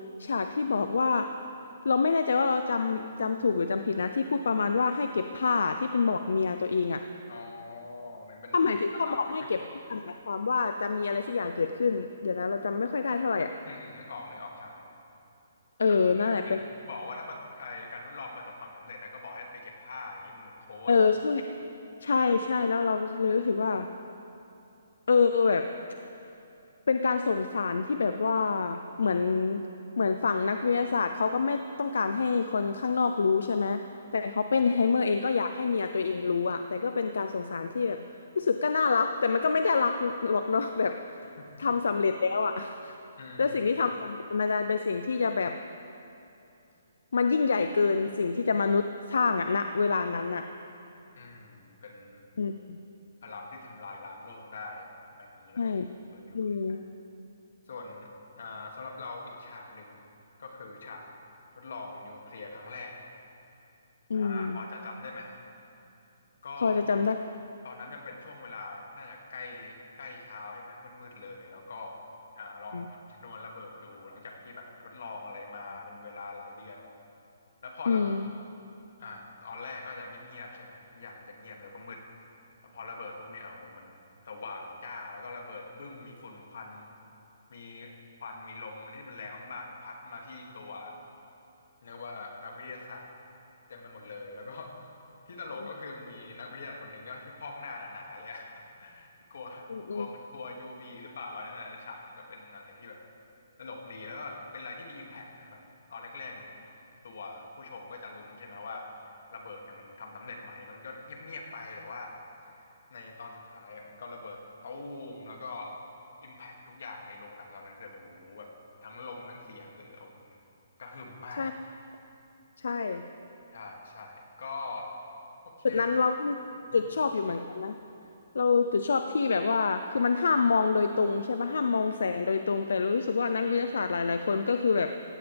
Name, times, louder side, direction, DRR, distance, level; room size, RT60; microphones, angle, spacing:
voice 1, 0.2-1.3 1.8-7.0 8.5-9.6 9.9-13.5 15.8-16.6 20.9-21.4 22.0-23.9 25.1-25.6 26.9-29.6 30.0-33.8 34.1-38.0 38.4-41.3 41.6-42.9 43.4-45.6 47.1-50.5 52.4-52.8 55.6-55.9 56.3-56.8 64.1-64.6 66.6-67.2 72.7-72.9 77.9-78.3 99.7-100.1 121.4-121.5 122.6-123.0 125.6-126.4 126.7-127.7 128.3-134.9, left 5 dB, 75° left, 8 dB, 0.6 m, -26 dB
voice 2, 7.3-8.6 9.1-9.5 13.6-14.9 15.9-16.6 16.8-21.0 41.4-41.5 43.2-43.6 51.1-52.2 53.2-55.7 56.1-56.8 57.7-58.1 58.3-60.0 60.4-61.1 61.5-62.9 64.1-65.3 66.4-66.8 67.6-72.0 72.3-76.9 77.6-78.2 79.0-82.0 82.6-84.0 84.2-86.9 87.5-87.9 88.2-90.9 91.8-93.1 93.7-94.7 95.3-99.7 99.9-103.0 103.6-105.6 105.9-106.6 107.0-112.1 112.4-115.7 116.2-118.5 118.8-120.4 120.8-121.5 123.5-124.9 125.6-125.8 126.7-126.8, left 3 dB, 60° left, 0 dB, 2.5 m, -43 dB
17.0 x 17.0 x 3.5 m, 2.7 s
hypercardioid pair, 175°, 0 cm